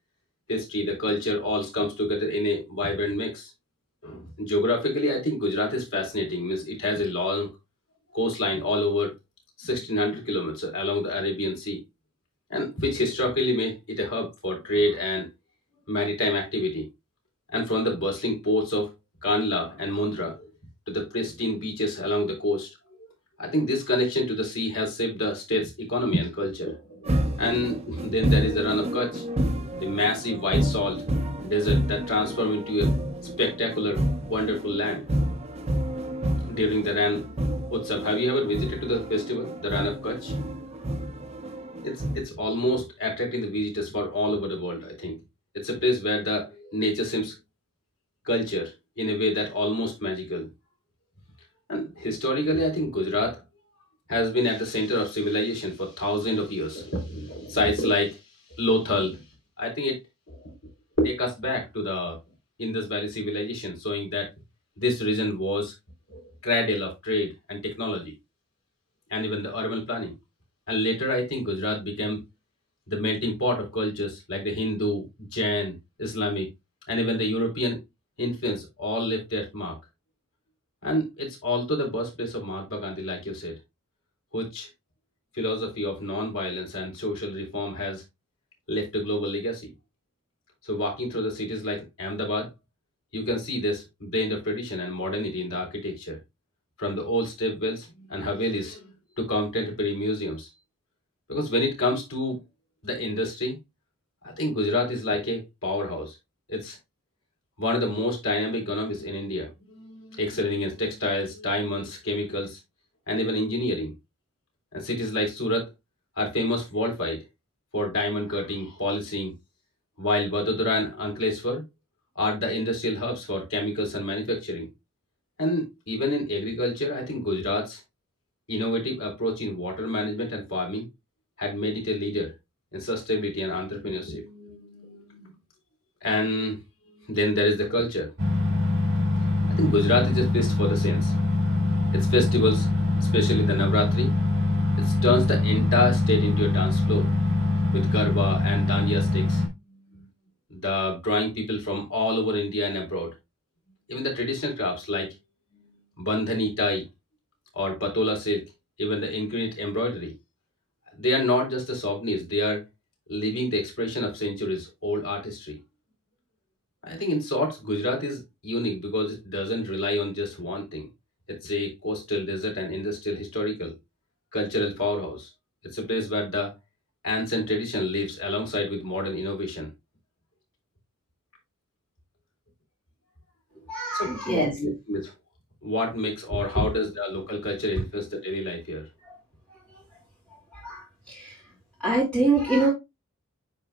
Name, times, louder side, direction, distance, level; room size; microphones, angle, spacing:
voice 1, 0.5-3.5 4.0-7.5 8.1-9.1 9.6-11.8 12.5-15.3 15.9-16.9 17.5-18.9 19.2-20.5 20.9-22.7 23.4-29.2 29.8-31.0 31.4-32.9 33.4-35.0 36.5-37.3 37.7-40.3 41.8-45.2 45.5-47.3 48.3-50.5 51.7-53.4 54.1-58.2 58.6-59.2 59.6-60.0 60.3-60.5 61.0-62.2 62.6-64.3 64.8-65.7 66.1-68.1 69.1-70.1 70.7-72.2 72.9-76.5 76.9-77.8 78.2-79.7 80.8-83.5 84.3-84.7 85.3-88.0 88.7-89.7 90.6-92.5 93.1-96.2 96.8-98.9 99.2-100.5 101.3-102.4 102.8-103.6 104.2-106.1 106.5-106.8 107.6-112.6 113.1-113.9 114.7-115.7 116.2-117.2 117.7-119.3 120.0-121.6 122.2-124.7 125.4-127.8 128.5-130.9 131.4-132.3 132.7-135.3 136.0-136.6 137.1-138.1 138.9-139.3 139.6-141.3 141.9-144.1 144.8-147.1 147.7-149.4 149.7-150.1 150.5-153.1 153.9-155.1 155.5-156.8 157.6-158.5 158.8-160.1 161.0-162.6 163.1-165.6 166.8-170.9 171.4-173.7 174.3-175.3 175.7-176.5 177.0-179.7 183.9-185.1 185.6-188.9, left 1 dB, 70° left, 3.8 m, -27 dB
sound 1, 27.0-42.2, equal, 30° right, 0.9 m, -29 dB
sound 2, 138.2-149.5, left 2 dB, 60° right, 2.8 m, -23 dB
voice 2, 183.7-184.5 189.0-189.2 190.5-191.4 191.8-192.7, right 2 dB, 5° left, 3.5 m, -25 dB
10.5 x 4.8 x 2.3 m
head